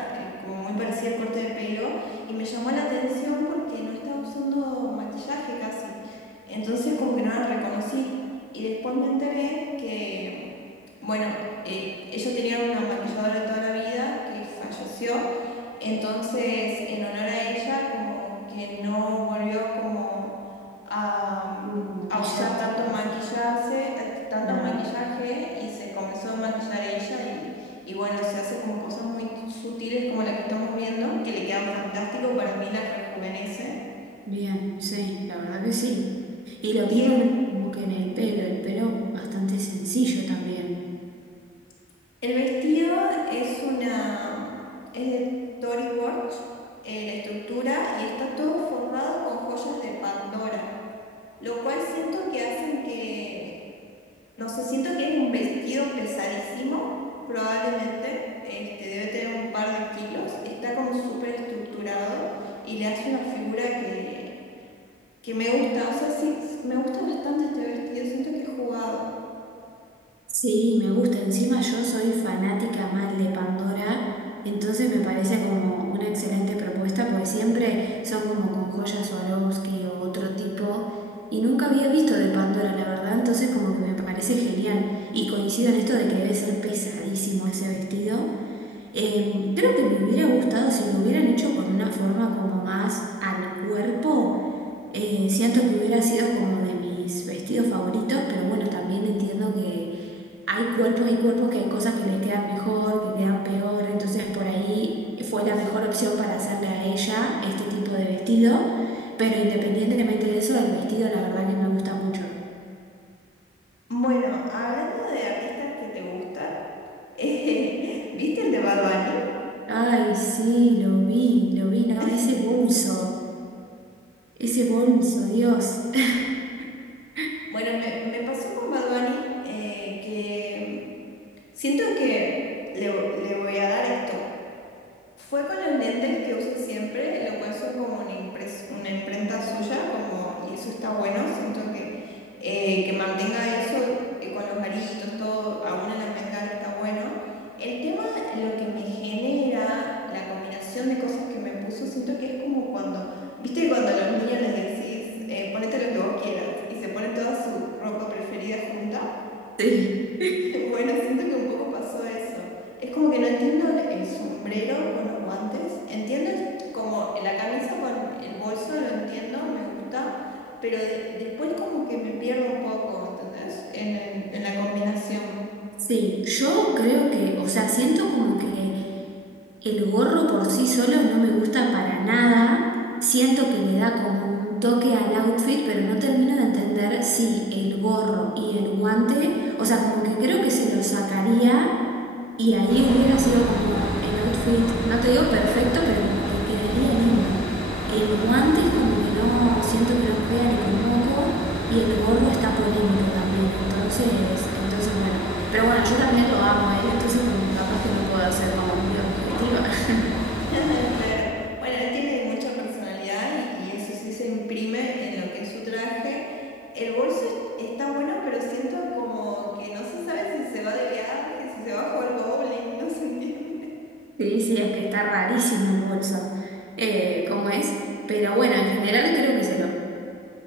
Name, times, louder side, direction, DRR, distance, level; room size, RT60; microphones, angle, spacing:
voice 1, 0.0-6.2 6.5-8.1 8.5-10.5 11.0-11.4 11.6-11.8 12.1-20.3 20.9-21.7 22.1-33.7 36.9-37.2 42.2-44.5 44.9-45.2 45.6-46.4 46.8-50.6 51.4-53.5 54.4-56.9 57.3-64.2 65.2-66.3 66.6-69.1 113.9-116.6 117.2-119.3 127.5-130.8 131.6-132.3 132.7-134.2 135.2-144.0 144.3-147.1 147.6-153.0 153.4-159.1 160.5-162.5 162.8-166.4 166.7-170.1 170.6-175.4 210.5-217.3 217.6-223.5, left 1 dB, 70° left, -3 dB, 1.3 m, -27 dB
voice 2, 21.7-22.5 24.4-24.7 31.7-32.1 34.3-36.1 36.5-40.7 70.3-74.0 74.4-80.8 81.3-84.9 85.1-88.3 88.9-94.3 94.9-100.1 100.5-112.3 119.7-123.1 124.4-126.3 127.2-127.3 159.6-159.9 160.2-160.4 175.9-178.9 179.6-182.7 183.0-191.7 192.4-197.4 197.9-201.4 201.7-210.1 224.2-227.7 228.1-229.7, right 1 dB, 75° right, 1 dB, 0.8 m, -23 dB
sound 1, 192.7-211.1, equal, 5° left, 1.3 m, -29 dB
8.5 x 4.4 x 4.3 m, 2.4 s
head